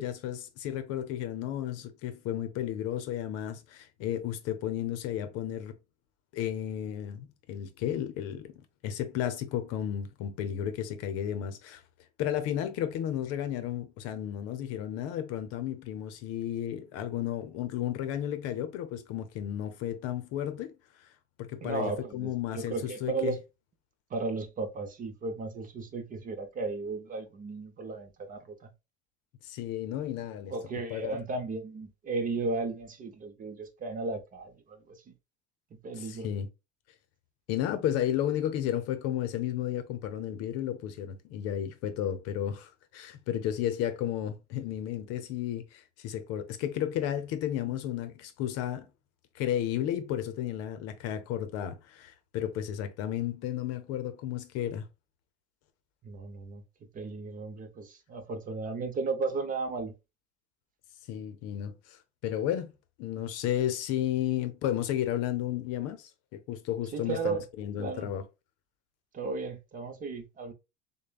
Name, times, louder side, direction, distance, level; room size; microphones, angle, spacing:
voice 1, 0.0-5.8 6.3-11.8 12.2-20.7 21.4-23.4 29.4-30.5 30.9-31.2 36.0-36.5 37.5-48.9 49.3-54.9 61.1-62.7 63.0-68.2, left 11 dB, 55° left, 0.7 m, -33 dB
voice 2, 21.6-23.4 24.1-28.7 30.5-35.1 35.7-36.3 56.0-56.6 56.9-59.9 66.9-67.4 67.8-68.1 69.1-70.5, right 3 dB, 30° right, 0.7 m, -35 dB
6.5 x 2.2 x 2.3 m
supercardioid pair, 125°, 29 cm